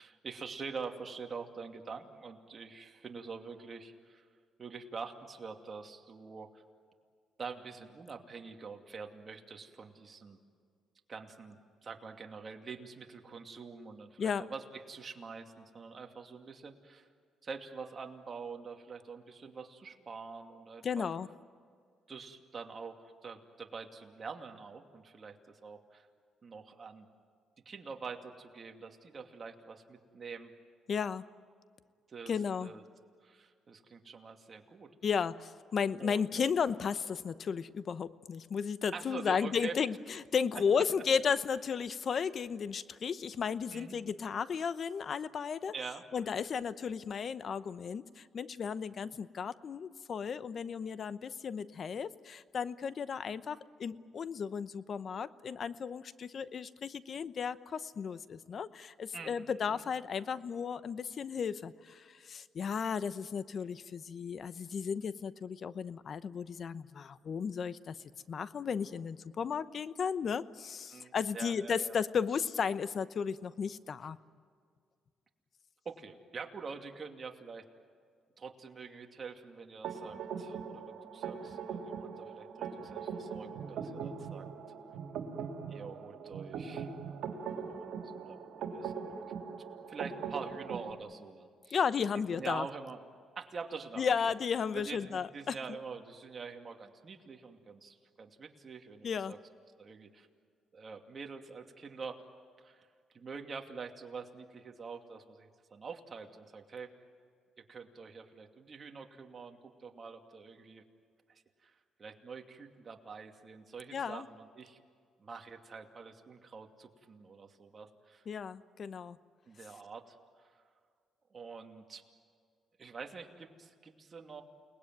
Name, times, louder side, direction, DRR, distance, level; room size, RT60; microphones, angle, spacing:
voice 1, 0.0-4.2 4.6-6.6 7.4-10.4 11.1-17.1 17.4-21.1 22.1-26.1 26.4-27.1 27.7-30.5 32.1-32.3 32.6-32.8 33.2-34.9 36.0-36.4 38.9-39.8 43.7-44.0 45.7-46.0 59.1-59.4 59.7-59.9 70.9-71.9 75.8-77.6 78.4-84.5 85.7-86.9 87.6-89.2 89.9-91.8 92.3-93.0 93.4-94.3 94.7-99.4 99.8-100.3 100.7-102.2 102.6-102.9 103.1-106.9 107.6-110.8 111.6-114.8 115.2-118.2 119.5-120.5 121.3-122.0 122.8-124.4, right 5 dB, 40° right, 3 dB, 2.6 m, -46 dB
voice 2, 20.8-21.3 30.9-31.2 32.3-32.7 35.0-45.7 46.1-67.9 68.3-74.2 91.7-92.7 94.0-95.6 99.0-99.3 113.9-114.2 118.3-119.2, left 6 dB, 50° left, 14 dB, 0.9 m, -34 dB
sound 1, 79.8-90.9, right 6 dB, 80° right, 3.0 m, -41 dB
29.5 x 20.0 x 9.3 m, 2.1 s
cardioid pair, 90°, 0 cm